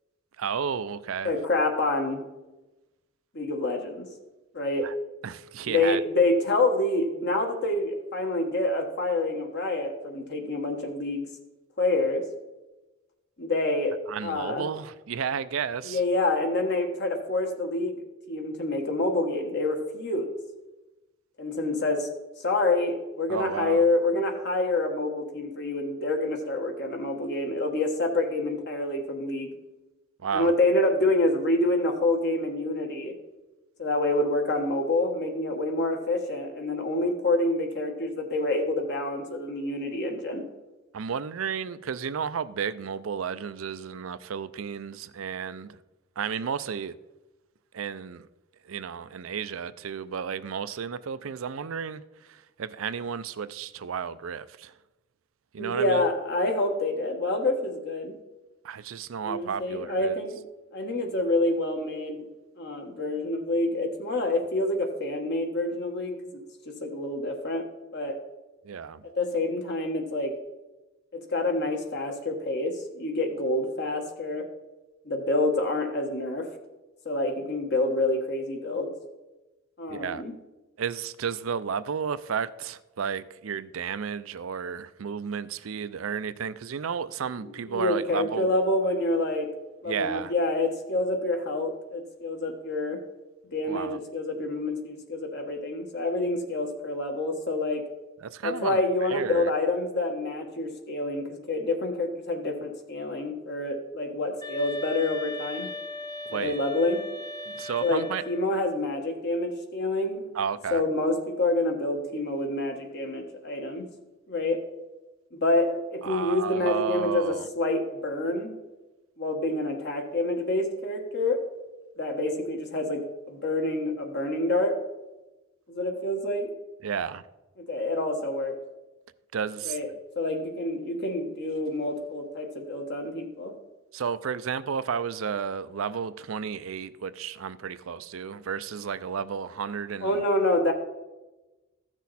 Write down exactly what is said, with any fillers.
Oh, okay. a crap on League of Legends, right? Yeah. They they tell the now that they finally get acquiring of Riot from taking a bunch of League's players, they on uh, mobile, yeah, I guess. Yeah, yeah, and then they try to force the League team to make a mobile game. They refuse. Tencent says, "Sorry, we're gonna oh, hire wow. we're gonna hire a mobile team for you, and they're gonna start working on a mobile game. It'll be a separate game entirely from League." Wow. And what they ended up doing is redoing the whole game in Unity, so that way it would work on mobile, making it way more efficient, and then only porting the characters that they were able to balance within the Unity engine. I'm wondering, because you know how big Mobile Legends is in the Philippines, and I mean mostly in you know in Asia too, but like mostly in the Philippines. I'm wondering if anyone switched to Wild Rift. You know what yeah, I mean? Yeah, I hope they did. Wild Rift is good. I just know how popular I think, it is. I think I think it's a really well-made uh, version of League. It's more. It feels like a fan-made version of League because it's just like a little different, but yeah. At the same time, it's like it's got a nice faster pace. You get gold faster. The builds aren't as nerfed, so like you can build really crazy builds. Um, yeah. Is does the level affect like your damage or movement speed or anything? Because you know some people are like character level level when you're like level yeah up, yeah it scales up your health, it scales up your damage, wow. it scales up your movement speed, it scales up everything. So everything scales per level. So like that's kind that's of why unfair. You want to build items that match your scaling because different characters have different scaling for like what scales better over time. Wait. Leveling. So, so like, Teemo has magic damage scaling. Oh, okay. So most people are gonna build Teemo with magic damage items, right? But if you uh, use the magic damage as a slight burn while being an attack damage based character, that basically just has like a burning a burning dart. Is what it feels like. Yeah. Okay, it also works. Does right? So like you can you can do multiple types of builds on people. So, for example, if I was a level twenty-eight, which I'm pretty close to, versus like a level one hundred and... Oh, no, no, that...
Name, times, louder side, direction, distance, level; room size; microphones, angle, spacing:
voice 1, 0.4-1.3 4.8-4.9 5.2-6.0 14.1-16.0 23.3-23.9 30.2-30.5 40.9-45.8 46.2-46.9 47.7-48.3 48.7-54.7 55.5-56.0 58.6-60.1 68.6-69.0 79.9-80.2 80.8-88.6 89.9-90.3 93.7-94.0 98.2-99.5 106.3-106.6 107.5-108.2 110.3-110.8 116.0-117.5 126.8-127.2 129.3-129.8 133.9-140.2, right 7 dB, 80° right, 0.5 m, -32 dB
voice 2, 1.2-2.2 3.3-4.1 4.5-4.9 5.7-11.3 11.8-12.2 13.4-14.6 15.8-18.0 18.3-20.3 21.4-22.1 22.4-29.5 30.3-33.1 33.8-40.4 55.6-58.1 59.2-60.4 60.7-62.3 62.6-67.6 67.9-68.2 69.1-70.3 71.1-74.4 75.0-76.5 77.0-78.9 79.8-80.3 87.4-89.5 89.8-93.0 93.5-97.8 98.4-105.7 106.3-107.0 107.8-110.2 110.7-113.9 114.3-114.6 115.3-118.5 119.2-121.4 122.0-124.8 125.7-126.5 127.7-128.6 129.6-129.9 130.2-133.5 140.0-140.7, left 2 dB, 55° left, 1.4 m, -27 dB
sound 1, 104.4-108.5, left 3 dB, 20° left, 0.8 m, -38 dB
14.5 x 6.2 x 4.2 m
head